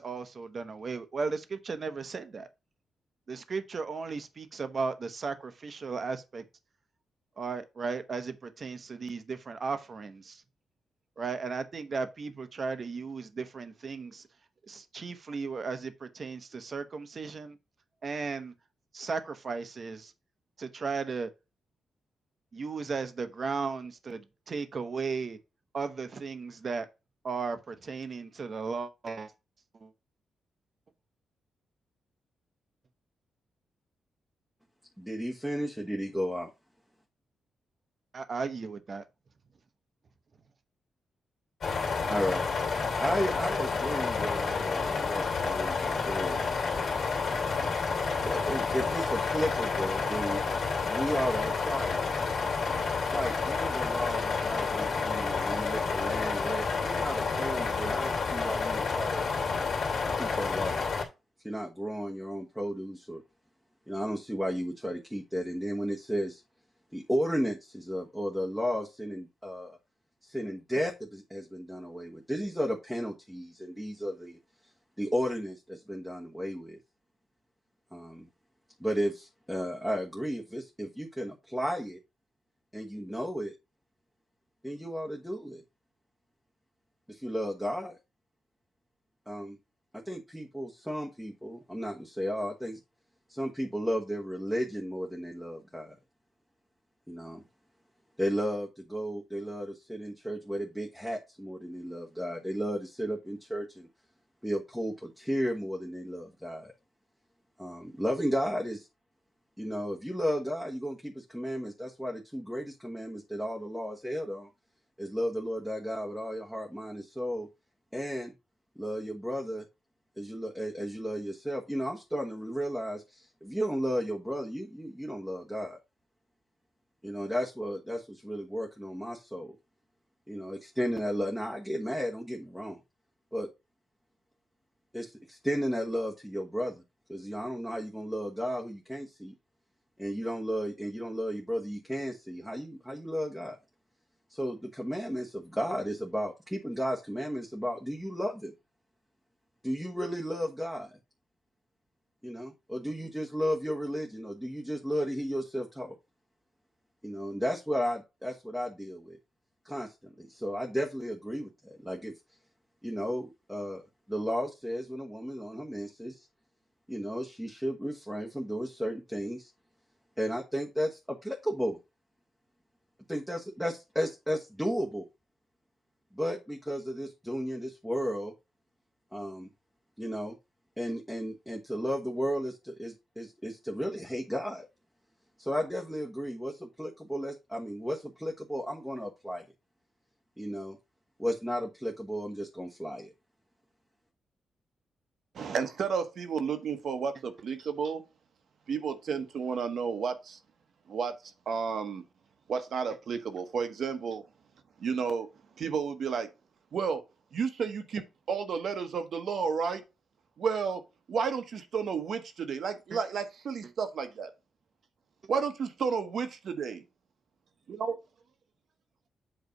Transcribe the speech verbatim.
also done away with. Well, the scripture never said that. The scripture only speaks about the sacrificial aspects, uh, right, as it pertains to these different offerings, right? And I think that people try to use different things, s- chiefly as it pertains to circumcision and sacrifices, to try to use as the grounds to take away other things that are pertaining to the law. Did he finish or did he go out? I, I yield with that. All right. I I agree with if it's applicable, then we ought to apply it. Like even the law of God is saying when you let the land rest, it's not a thing, but I don't see why you try to keep that law. If you're not growing your own produce, or you know, I don't see why you would try to keep that. And then when it says the ordinances of or the law of sin and uh, sin and death has been done away with. These are the penalties, and these are the the ordinance that's been done away with. Um, but if uh, I agree, if it's if you can apply it and you know it, then you ought to do it. If you love God, um, I think people, some people, I'm not gonna say all, I think some people love their religion more than they love God. You know, they love to go, they love to sit in church, wear the big hats more than they love God. They love to sit up in church and be a pulpiteer more than they love God. Um, loving God is, you know, if you love God, you're going to keep his commandments. That's why the two greatest commandments that all the law is held on is love the Lord thy God with all your heart, mind, and soul, and love your brother as you love, as you love yourself. You know, I'm starting to realize if you don't love your brother, you you, you don't love God. You know, that's what that's what's really working on my soul. You know, extending that love. Now, I get mad, don't get me wrong, but it's extending that love to your brother, because you know, I don't know how you're gonna love God who you can't see, and you don't love and you don't love your brother you can see. How you how you love God? So the commandments of God is about keeping God's commandments. About, do you love him? Do you really love God? You know, or do you just love your religion, or do you just love to hear yourself talk? You know, and that's what I that's what I deal with constantly. So I definitely agree with that. Like if, you know, uh, the law says when a woman's on her menses, you know, she should refrain from doing certain things, and I think that's applicable. I think that's that's that's that's doable. But because of this dunya, this world, um, you know, and and and to love the world is to is is, is to really hate God. So I definitely agree. What's applicable? Let's, I mean, what's applicable? I'm going to apply it. You know, what's not applicable? I'm just going to fly it. Instead of people looking for what's applicable, people tend to want to know what's what's um what's not applicable. For example, you know, people will be like, "Well, you say you keep all the letters of the law, right? Well, why don't you stone a witch today?" Like like like silly stuff like that. Why don't you stone a witch today? You know,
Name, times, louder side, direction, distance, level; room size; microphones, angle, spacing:
voice 1, 0.0-2.5 3.3-6.4 7.4-10.4 11.2-14.2 14.7-17.6 18.0-18.5 18.9-20.1 20.6-21.3 22.5-25.4 25.7-26.9 27.2-29.3 29.8-29.9 38.1-39.0 212.9-213.0, right 4 dB, 40° right, 1.0 m, -35 dB
voice 2, 35.0-36.5 42.1-42.4 43.0-47.0 47.5-47.6 48.2-50.4 50.8-52.1 53.1-59.3 60.2-60.8 61.4-63.2 63.9-66.4 66.9-69.8 70.2-74.4 75.0-76.8 77.9-78.3 78.8-82.0 82.7-83.5 84.6-85.6 87.1-88.0 89.3-89.6 89.9-92.8 93.3-95.9 97.1-97.4 98.2-103.9 104.4-106.7 107.6-108.9 109.6-114.5 115.0-117.5 117.9-118.3 118.8-119.6 120.2-125.8 127.0-129.6 130.3-132.8 133.3-133.5 134.9-136.8 137.1-139.3 140.0-143.5 144.3-148.5 149.6-151.0 152.2-155.9 157.0-159.2 159.6-161.5 161.8-162.1 162.8-163.8 164.1-166.3 166.9-169.5 170.2-171.8 173.1-175.0 176.1-178.3 179.1-179.5 180.0-180.3 180.8-184.7 185.4-189.4 190.4-190.8 191.2-193.1, equal, ahead, 1.2 m, -34 dB
sound 1, 41.6-61.0, left 4 dB, 55° left, 2.5 m, -30 dB
voice 3, 195.3-198.0 198.7-200.4 200.9-202.0 202.5-204.2 204.8-205.3 205.6-206.3 206.7-207.0 207.3-209.8 210.4-210.8 211.1-214.3 215.3-216.8 217.8-217.9, right 6 dB, 60° right, 1.3 m, -32 dB
8.2 x 3.3 x 5.2 m
wide cardioid pair, 130°, 0 cm